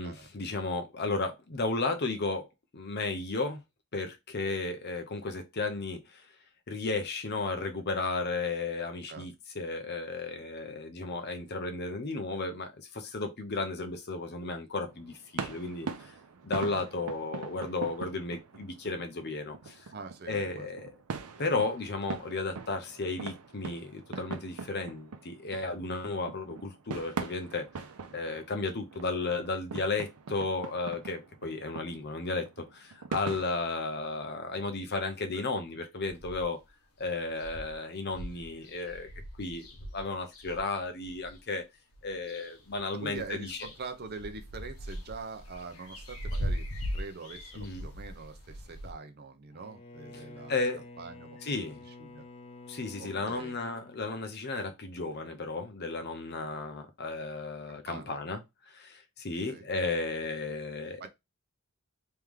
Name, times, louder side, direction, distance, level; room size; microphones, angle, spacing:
voice 1, 0.0-2.5 2.7-3.6 3.9-6.2 6.7-16.1 16.4-19.9 20.3-20.9 21.4-27.7 28.1-36.6 37.0-39.1 39.4-39.7 39.9-41.6 42.0-43.6 47.6-47.9 50.5-50.8 51.4-51.8 52.7-58.4 58.7-61.1, left 3 dB, 50° left, 0.8 m, -34 dB
sound 1, 14.8-33.5, right 5 dB, 85° right, 0.6 m, -42 dB
voice 2, 19.9-20.7 35.3-35.5 42.9-46.7 46.9-50.6 51.0-52.2 53.0-53.5 57.7-58.2 59.5-59.7 61.0-61.1, right 4 dB, 45° right, 0.6 m, -44 dB
sound 2, 36.1-36.7 37.0-37.1 37.3-41.4 41.9-42.8 43.0-48.9, equal, 85° left, 1.0 m, -40 dB
Bowed string instrument, 49.5-54.9, left 2 dB, 25° left, 0.4 m, -50 dB
3.4 x 3.1 x 3.5 m
head